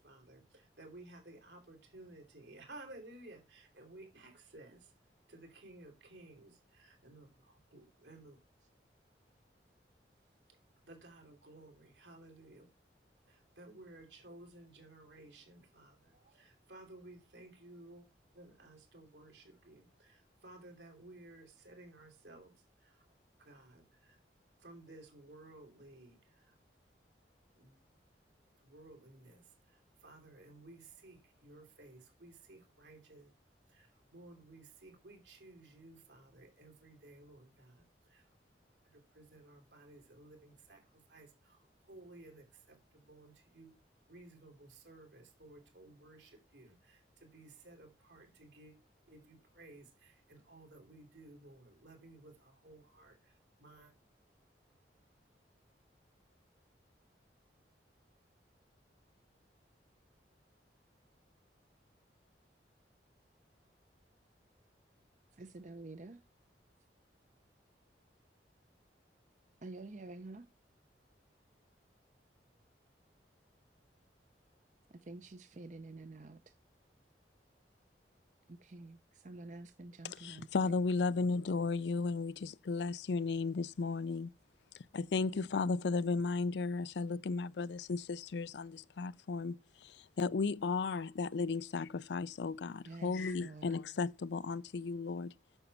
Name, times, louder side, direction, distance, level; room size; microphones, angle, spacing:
voice 1, 0.0-4.9 5.3-8.4 10.8-12.7 13.3-18.1 18.3-23.0 23.4-24.2 24.6-26.5 27.5-27.8 28.6-33.3 33.7-38.3 38.8-43.7 44.1-48.7 49.1-53.9, right 2 dB, 85° right, 4.0 m, -56 dB
voice 2, 16.1-16.4 65.3-66.2 69.6-70.5 74.9-76.5 78.5-80.8 88.1-88.2 92.8-93.7, right 2 dB, 45° right, 0.6 m, -49 dB
voice 3, 80.2-84.3 84.9-89.6 89.8-95.3, left 4 dB, 75° left, 0.4 m, -35 dB
9.0 x 7.1 x 4.3 m
head